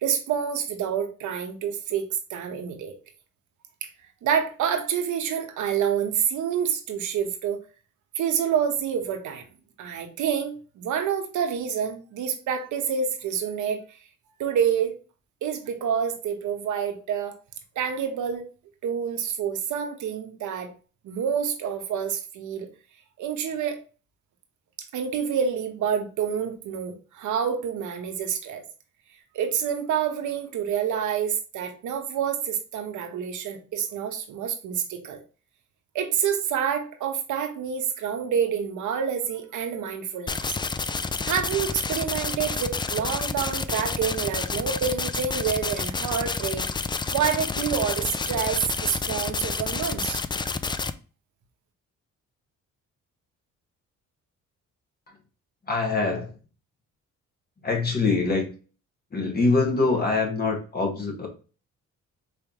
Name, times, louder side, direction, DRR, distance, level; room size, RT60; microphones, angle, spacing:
voice 1, 0.0-2.9 3.8-3.9 4.2-7.6 8.1-9.4 9.8-14.0 14.4-14.9 15.4-17.4 17.8-18.4 18.8-20.7 21.0-22.7 23.2-23.8 24.9-28.6 29.3-35.2 35.9-40.5 41.2-46.7 47.1-50.2, right 8 dB, 80° right, 5 dB, 1.1 m, -28 dB
sound 1, 40.3-50.9, left 4 dB, 15° left, 0.3 m, -29 dB
voice 2, 55.6-56.3 57.6-58.5 59.1-61.3, left 3 dB, 30° left, 0 dB, 1.8 m, -24 dB
4.9 x 3.4 x 3.0 m, 0.35 s
cardioid pair, 90°, 30 cm